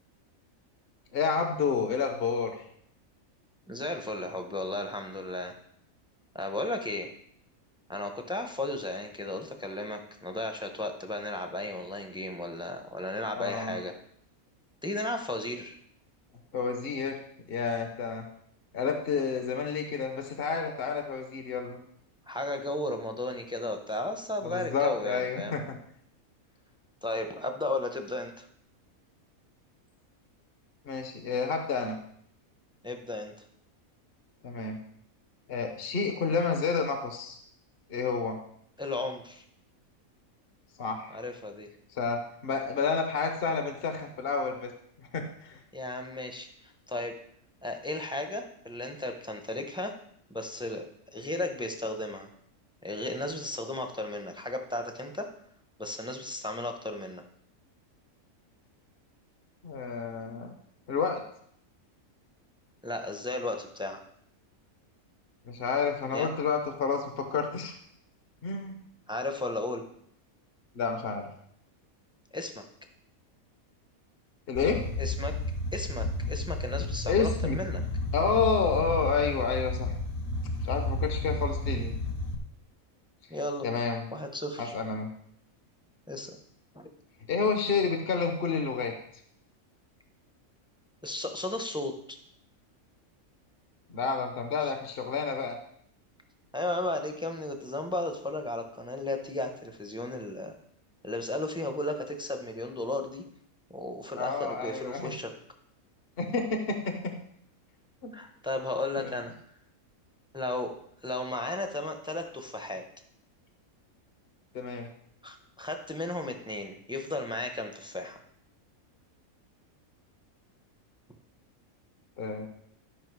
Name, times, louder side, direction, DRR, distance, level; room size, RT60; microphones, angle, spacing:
voice 1, 1.1-2.5 13.3-13.8 16.5-17.2 17.5-18.3 18.7-21.8 24.4-25.6 30.9-32.0 34.4-34.8 35.5-37.4 37.9-38.4 40.8-41.2 41.9-44.7 45.1-45.6 59.6-60.5 60.9-61.2 65.5-67.7 68.4-68.7 70.8-71.3 74.5-74.8 77.0-77.6 78.1-79.9 80.6-81.9 83.6-84.0 84.6-85.1 87.3-88.9 93.9-95.5 104.2-105.1 106.2-107.1 108.0-108.1 109.0-109.2 114.5-114.9 122.2-122.5, left 5 dB, 50° left, 5 dB, 0.9 m, -29 dB
voice 2, 3.7-5.5 6.3-7.1 7.9-13.9 14.8-15.8 22.3-25.6 27.0-28.5 32.8-33.3 38.8-39.4 41.1-41.7 45.7-47.1 47.6-49.9 50.3-50.8 51.1-52.3 52.8-55.3 55.8-57.2 62.8-64.0 66.1-66.3 69.1-69.8 72.3-72.6 75.0-75.4 75.7-77.8 83.3-83.7 84.1-84.7 86.1-86.4 86.7-86.9 91.0-92.2 94.6-94.7 96.5-100.5 101.0-103.2 103.7-105.3 108.1-109.3 110.3-110.8 111.0-112.8 115.2-118.2, left 1 dB, 5° right, 5 dB, 0.5 m, -34 dB
sound 1, 74.6-82.4, left 2 dB, 75° left, 1.4 m, -32 dB
12.5 x 5.6 x 4.6 m, 0.68 s
omnidirectional pair, 1.5 m